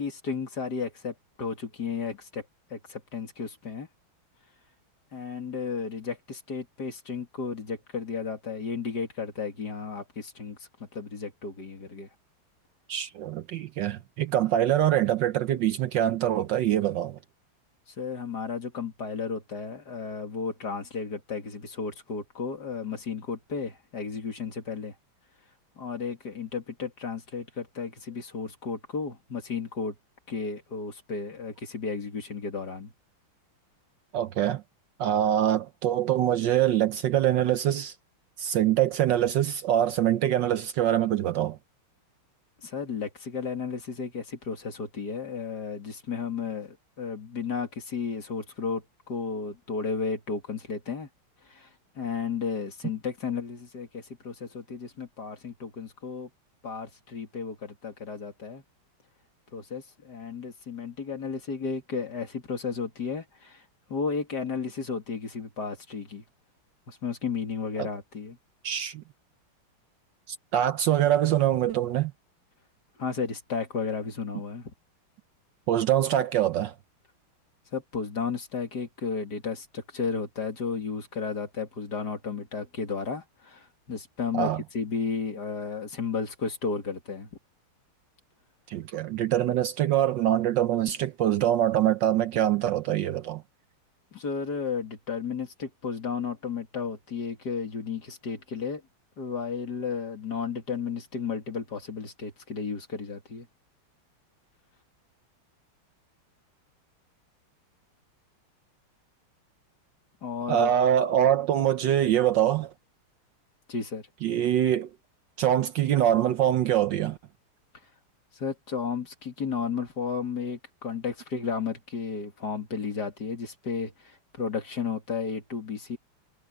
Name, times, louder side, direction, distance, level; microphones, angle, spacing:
voice 1, 0.0-2.4 2.7-3.9 5.1-12.1 18.0-24.9 25.8-29.9 30.3-32.9 42.6-51.1 51.4-51.7 51.9-56.3 56.6-58.6 59.5-63.6 63.9-66.2 66.9-68.4 73.0-74.7 77.7-87.3 94.1-98.8 99.2-103.5 110.2-110.7 113.7-114.0 118.3-126.0, left 5 dB, 50° left, 3.0 m, -33 dB
voice 2, 12.9-17.2 34.1-34.6 35.0-37.9 38.4-41.6 67.8-67.9 68.6-69.0 70.3-72.1 75.7-76.7 84.3-84.6 88.7-93.4 110.5-112.7 114.2-114.9 115.4-117.2, right 11 dB, 65° right, 1.3 m, -24 dB
omnidirectional pair, 2.3 m